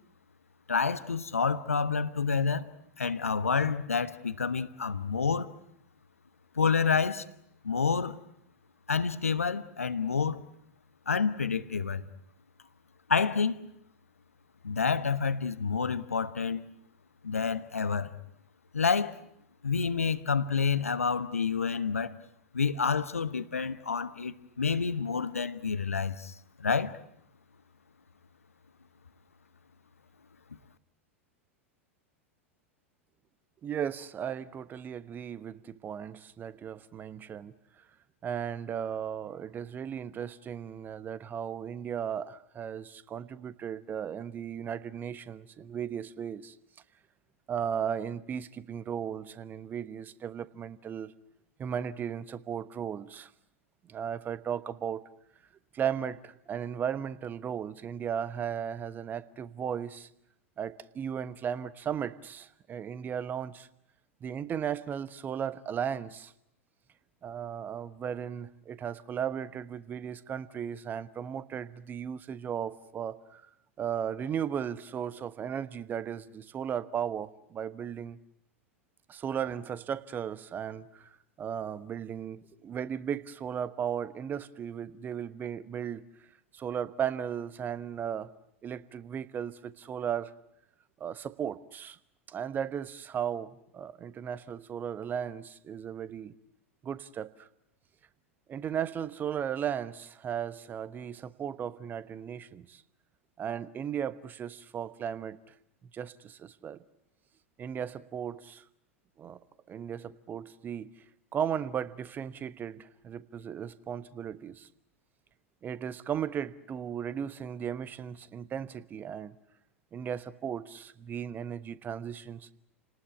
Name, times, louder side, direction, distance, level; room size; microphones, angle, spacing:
voice 1, 0.7-2.7 3.0-5.5 6.5-7.2 7.6-8.2 8.9-10.4 11.1-12.0 13.1-13.6 14.6-16.6 17.2-18.1 18.7-19.2 19.6-22.1 22.5-26.9, left 5 dB, 80° left, 1.2 m, -28 dB
voice 2, 33.6-37.5 38.2-46.5 47.5-51.1 51.6-53.3 53.8-55.0 55.7-60.1 60.6-63.7 64.2-66.3 67.2-73.4 73.8-78.2 79.1-86.1 86.5-88.3 88.6-90.3 91.0-92.0 92.3-96.3 96.8-97.5 98.5-102.8 103.4-105.4 105.9-106.8 107.6-108.6 109.2-109.4 109.7-110.9 111.3-114.7 115.6-119.3 119.9-122.5, right 8 dB, 25° right, 1.2 m, -36 dB
29.5 x 19.0 x 9.9 m
figure-of-eight pair, 90°, 8 cm